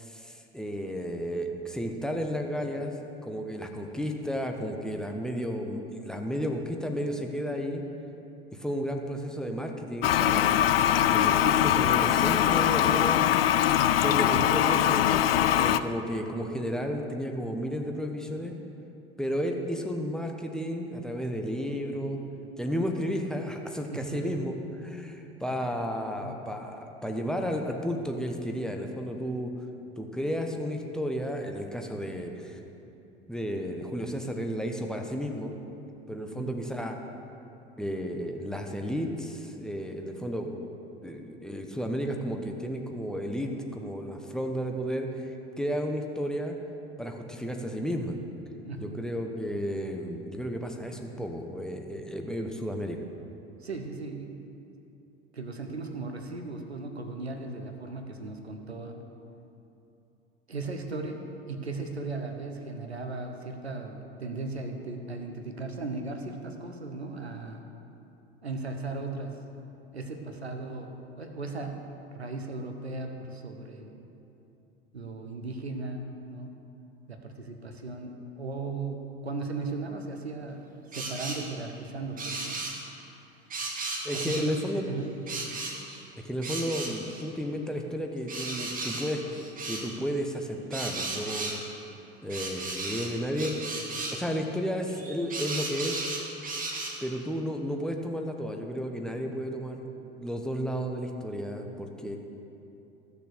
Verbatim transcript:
eh, se instala en las Galias, como que las conquista, como que las medio, las medio conquista, medio se queda ahí, y fue un gran proceso de marketing. Como que como general tenía como miles de prohibiciones, pero él hizo un marketing a través de libros, que él mismo escribía casi él mismo, para pa, pa llevar al, al punto que él quería. En el fondo tú, tú creas una historia, en el caso de, de, de Julio César, él la hizo para sí mismo, pero en el fondo quizá eh, las élites, eh, en el fondo eh, Sudamérica es como que tienen como élite, como la fronda de poder, crea una historia para justificarse a sí misma. Yo creo que, yo creo que pasa eso un poco eh, eh, en Sudamérica. Sí, sí, sí. Que lo sentimos como residuos, pues, ¿no? Coloniales, de la forma que se nos contó esa historia, y que esa historia a la vez generaba cierta tendencia a identificarse, a negar ciertas cosas, ¿no? A, a ensalzar otras. Ese pasado, o esa raíz europea por sobre lo indígena, ¿no? La participación, o cuando se mencionaba se hacía separando y jerarquizando. Es que en el fondo, es que en el fondo tú te inventas la historia que tú, tú, puedes, que tú puedes aceptar, no eh, de nadie. O sea, la historia es, es, es lo que es, pero tú no, no puedes tomarla toda. Yo creo que nadie puede tomar los dos lados de la historia, porque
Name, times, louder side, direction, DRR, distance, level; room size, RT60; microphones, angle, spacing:
voice 1, 0.0-2.9 3.2-7.8 8.5-13.2 14.0-18.5 19.2-22.2 22.6-24.6 24.8-29.5 30.0-32.6 33.3-35.5 36.1-37.0 37.8-40.5 41.0-46.6 47.0-48.2 48.8-53.0 84.0-84.8 86.2-91.5 92.2-93.6 94.1-96.1 97.0-99.9 100.2-102.2, equal, ahead, 3 dB, 1.1 m, -33 dB
Toilet flush, 10.0-15.8, left 11 dB, 65° left, 0.5 m, -22 dB
voice 2, 14.1-14.4 23.9-24.4 26.2-26.3 36.3-36.6 48.6-49.0 53.6-54.4 55.3-59.0 60.5-67.6 68.4-69.4 69.9-74.1 74.9-76.5 77.1-80.6 80.9-82.6 84.1-85.1, right 3 dB, 85° right, 5 dB, 1.0 m, -37 dB
sound 1, 80.9-81.5 82.2-82.8 83.5-84.7 85.3-86.0 86.4-87.2 88.3-89.9 90.7-91.6 92.3-94.2 94.9-97.0, right 3 dB, 25° right, 1.9 m, -35 dB
15.0 x 6.8 x 6.6 m, 2.9 s
figure-of-eight pair, 75°, 31 cm